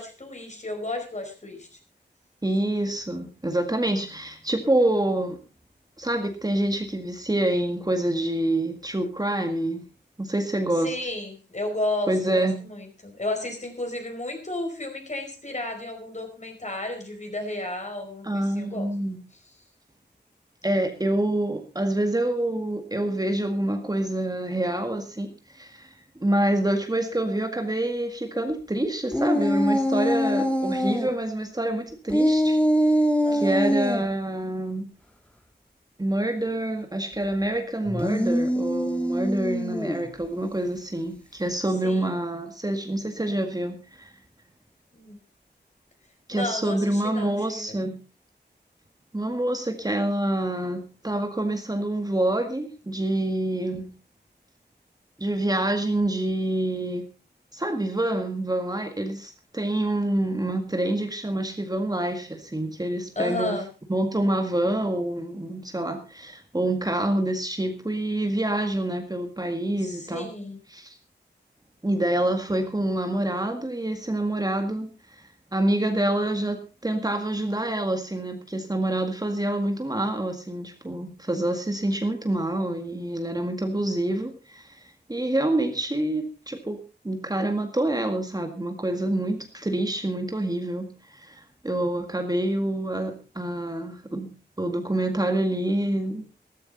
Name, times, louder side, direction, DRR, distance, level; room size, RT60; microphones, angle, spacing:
voice 1, 0.0-1.8 10.7-18.9 19.5-19.6 33.2-33.7 41.8-42.1 44.9-45.2 46.3-47.8 63.1-63.7 69.8-70.6, left 2 dB, 40° left, 4 dB, 4.8 m, -33 dB
voice 2, 2.4-5.4 6.0-9.8 10.2-10.9 12.1-12.6 18.2-19.2 20.6-25.3 25.5-25.9 26.2-32.6 33.3-34.9 36.0-44.1 46.3-48.0 49.1-53.9 55.2-57.0 57.5-63.6 63.9-70.3 70.7-71.0 71.8-74.9 75.2-84.7 85.1-86.8 87.0-94.3 94.6-96.2, right 1 dB, 20° right, 5 dB, 1.9 m, -27 dB
sound 1, 29.1-31.1 32.1-34.0 37.9-40.1, equal, 5° left, 2.3 m, -23 dB
14.5 x 14.0 x 4.1 m, 0.33 s
wide cardioid pair, 90°, 18 cm